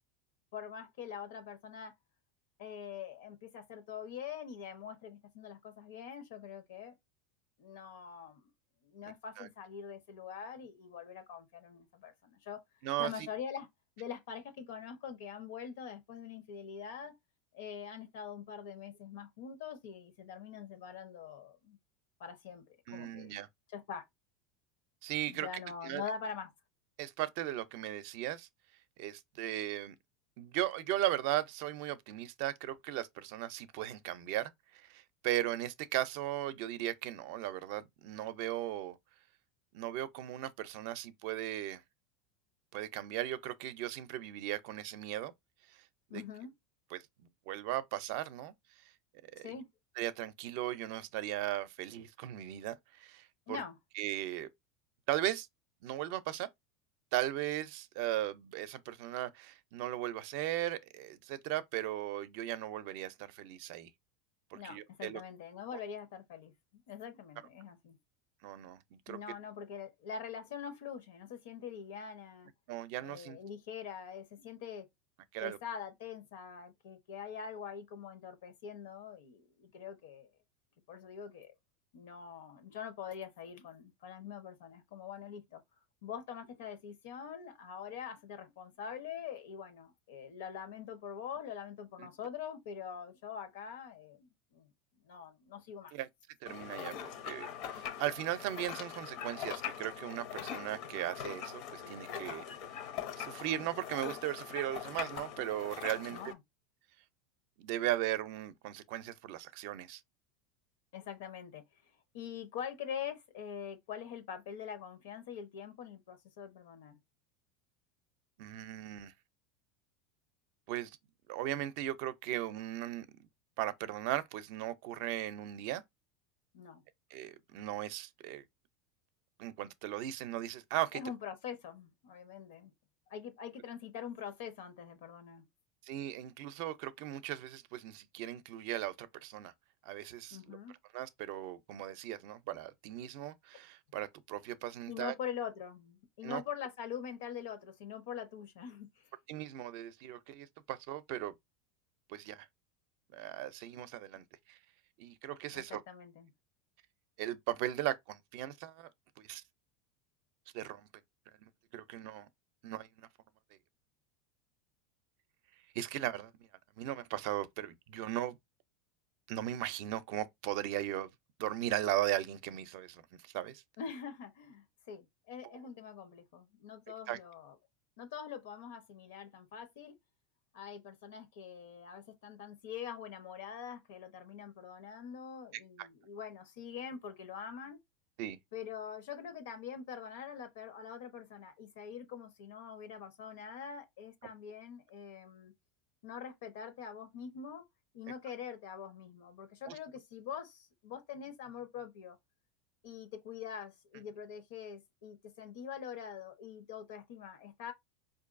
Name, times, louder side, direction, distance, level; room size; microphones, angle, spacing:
voice 1, 0.5-1.9 2.6-6.9 7.6-8.5 8.8-12.6 13.0-13.7 14.0-17.2 17.5-21.8 22.2-22.6 22.9-23.4 23.7-24.0 25.3-26.5 46.1-46.5 49.4-49.7 53.5-53.8 64.5-66.5 66.9-68.0 69.1-72.5 73.0-74.9 75.4-80.3 80.9-81.5 81.9-85.6 86.0-94.7 95.0-95.9 106.1-106.4 110.9-111.6 112.1-117.0 126.5-126.8 130.9-132.7 133.1-135.4 140.3-140.7 144.9-149.1 155.5-156.3 173.8-177.5 178.0-179.9 180.5-187.8 188.5-195.5 196.0-197.7 197.9-202.2 202.8-207.7, left 7 dB, 80° left, 0.9 m, -44 dB
voice 2, 12.8-13.3 22.9-23.5 25.0-25.5 25.8-26.0 27.0-28.5 29.0-30.0 30.4-39.0 39.7-41.8 42.7-45.3 46.1-46.2 46.9-47.0 47.5-48.5 49.3-49.6 50.0-53.6 54.0-54.5 55.1-55.5 55.8-56.5 57.1-63.9 64.5-65.2 68.4-68.8 69.1-69.2 72.7-73.4 75.3-75.6 92.0-92.1 95.9-96.1 96.4-102.4 103.2-106.3 107.6-110.0 118.4-119.1 120.7-121.0 121.3-123.1 123.6-125.8 127.1-128.4 129.4-131.0 135.8-139.5 139.9-140.6 140.9-145.1 146.2-146.4 149.3-151.3 152.1-152.5 153.1-154.6 155.0-155.8 157.2-158.9 159.2-159.4 160.5-160.9 161.4-162.3 162.6-163.1 165.7-166.3 166.8-168.4 169.3-171.1 171.4-173.6 177.1-177.2 185.8-185.9 188.2-188.4 199.7-199.8, right 14 dB, 60° right, 0.5 m, -37 dB
sound 1, 96.5-106.3, left 9 dB, 50° left, 0.6 m, -42 dB
4.6 x 2.6 x 2.5 m
supercardioid pair, 150°, 0 cm